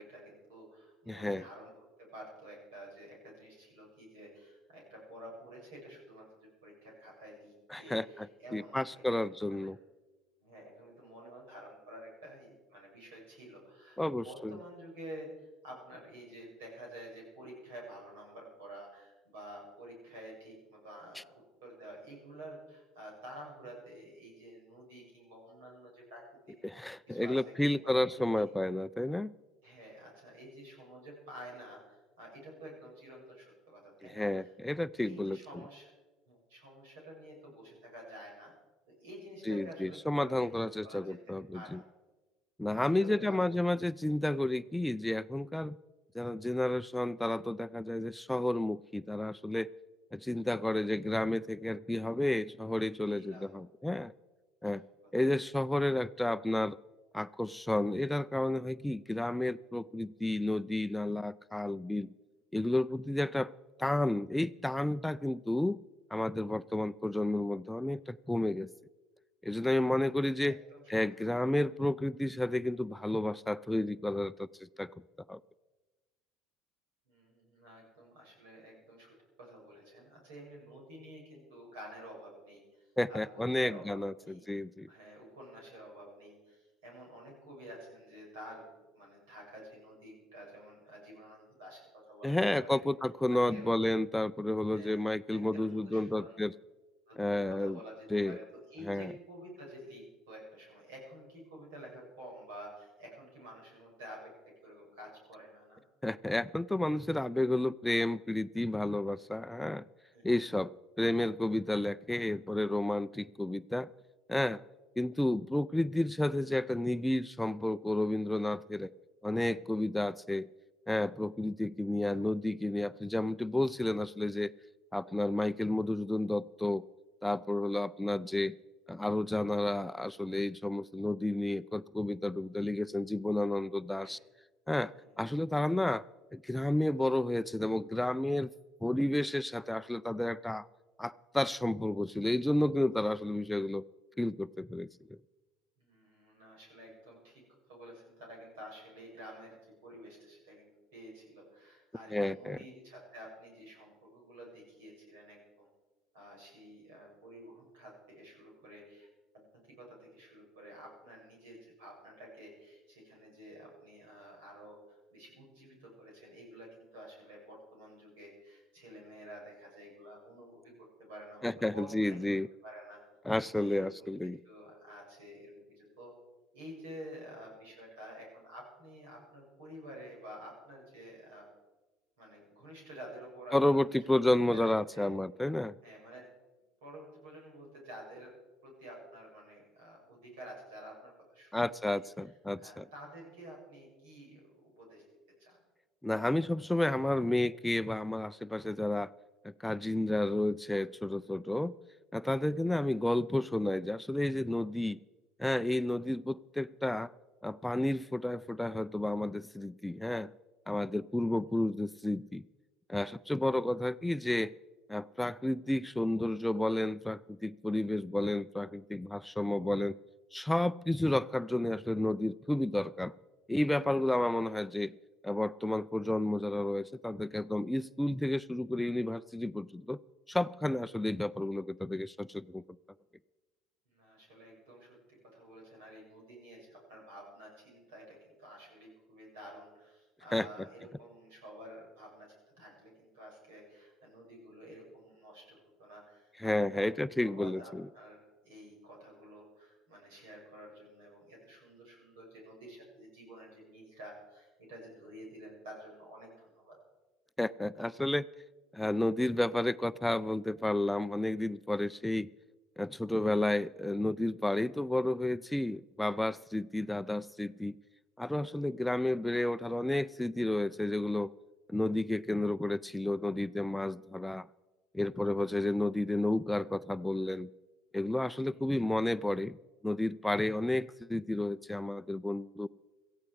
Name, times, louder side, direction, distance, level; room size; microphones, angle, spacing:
voice 1, 0.0-1.7 2.1-9.7 10.4-26.2 26.5-26.6 27.1-28.2 29.6-34.5 35.0-35.9 36.3-38.5 39.0-40.5 40.8-41.2 41.5-41.8 42.7-43.4 53.1-53.5 55.0-55.1 70.4-70.8 71.2-71.4 77.1-84.5 84.9-92.8 93.3-93.7 94.7-96.4 97.1-104.3 104.6-105.8 110.1-110.2 134.0-134.1 135.0-135.2 145.8-147.4 147.7-155.7 156.1-159.1 159.3-170.7 171.0-172.2 172.6-173.0 173.6-173.9 174.4-176.1 176.5-181.5 182.2-183.8 184.0-184.1 184.5-185.1 185.8-186.3 186.8-188.3 188.6-192.0 192.5-195.0 195.4-195.6 233.9-235.0 235.3-242.3 242.6-246.3 246.6-256.8 278.5-278.6, equal, 85° right, 6.7 m, -50 dB
voice 2, 1.1-1.5 7.7-8.3 8.5-9.8 14.0-14.6 26.6-29.3 34.0-35.4 39.5-41.8 42.6-45.8 46.1-49.7 50.1-54.1 54.6-54.8 55.1-56.8 57.1-62.1 62.5-63.5 63.8-65.8 66.1-68.7 69.4-70.6 70.9-74.9 75.3-75.4 83.0-84.9 92.2-96.5 97.2-97.8 98.1-98.4 98.8-99.1 106.0-109.8 110.2-113.9 114.3-114.6 115.0-118.9 119.2-120.5 120.9-124.5 124.9-126.9 127.2-128.5 128.9-134.2 134.7-136.0 136.3-138.5 138.8-140.7 141.0-143.9 144.2-144.9 152.1-152.6 171.4-172.5 173.3-174.4 183.5-185.7 191.5-192.9 196.0-199.1 199.4-201.7 202.1-205.0 205.4-207.1 207.4-210.3 210.7-212.4 212.9-214.5 214.9-220.0 220.3-223.1 223.5-224.9 225.2-230.0 230.3-232.6 240.3-240.5 246.4-247.9 257.4-258.3 258.7-262.3 262.8-267.8 268.2-271.3 271.7-274.5 274.9-277.5 277.9-279.6 279.8-282.7, left 1 dB, 5° left, 0.4 m, -31 dB
17.0 x 15.0 x 4.8 m
supercardioid pair, 90°, 0 cm